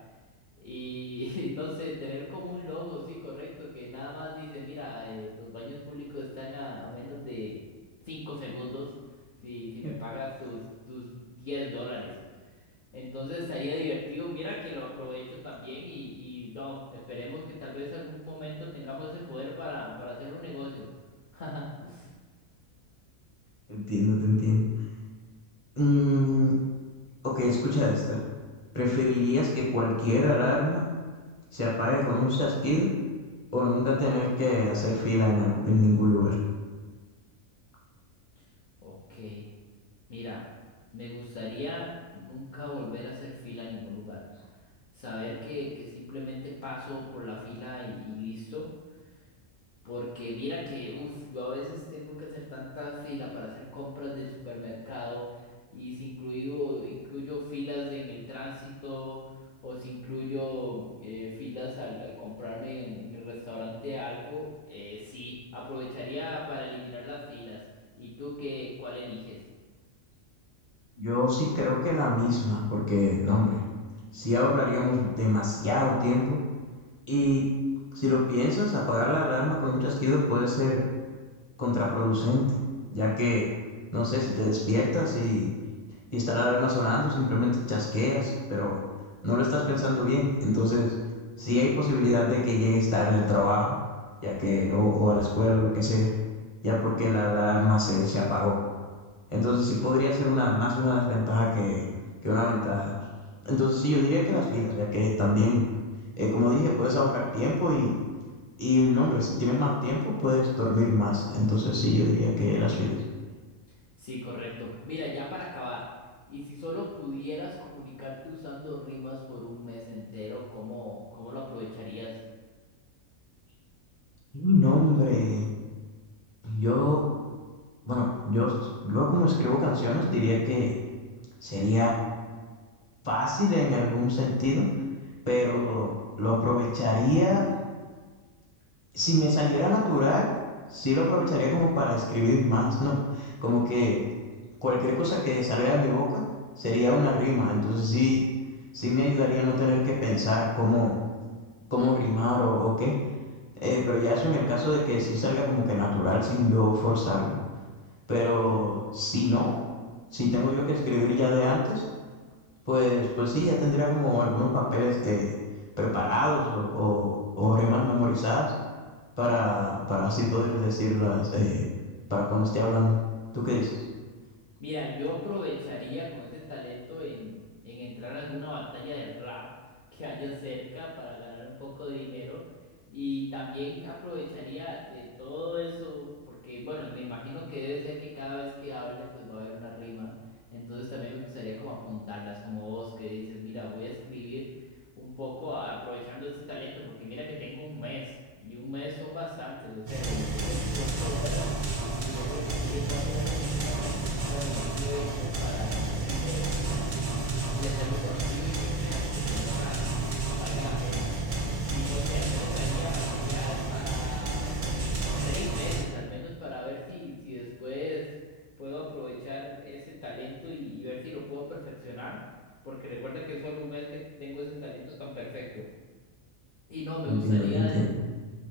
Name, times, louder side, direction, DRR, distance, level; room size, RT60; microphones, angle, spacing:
voice 1, 0.6-7.6 8.0-8.9 9.4-12.1 12.9-20.9 21.3-22.1 38.8-39.5 40.1-40.4 40.9-44.2 44.9-48.7 49.8-55.4 55.7-59.2 59.6-67.6 68.0-69.4 114.0-115.8 116.3-122.2 174.6-179.5 179.9-182.4 182.9-190.1 190.5-194.5 195.0-201.5 202.0-206.5 207.5-209.8 210.4-211.1 211.7-218.1 218.6-222.2 222.6-225.7 226.7-227.8, left 2 dB, 55° left, -6 dB, 0.5 m, -38 dB
voice 2, 23.7-24.6 25.8-26.5 27.2-28.2 28.7-30.8 31.5-32.9 33.5-36.4 71.0-73.6 74.1-76.4 77.1-77.4 77.9-80.8 81.6-82.6 82.9-83.5 83.9-85.5 86.1-88.8 89.2-90.9 91.4-93.8 94.2-96.1 96.6-98.5 99.3-101.8 102.2-102.9 103.4-105.6 106.2-108.0 108.6-112.9 124.3-125.5 126.4-127.0 127.9-130.7 131.4-131.9 133.0-134.6 135.3-135.9 136.2-137.5 138.9-140.3 140.7-144.0 144.6-146.2 146.6-148.2 148.7-150.9 151.7-152.9 153.6-157.3 158.1-159.5 160.1-161.8 162.7-165.3 165.8-168.5 169.2-171.6 172.1-172.9 173.3-173.8 227.0-228.0, left 2 dB, 25° left, -4 dB, 0.8 m, -25 dB
sound 1, 199.9-215.8, right 2 dB, 70° right, 0.3 m, -30 dB
5.7 x 2.1 x 3.3 m, 1.4 s
omnidirectional pair, 1.4 m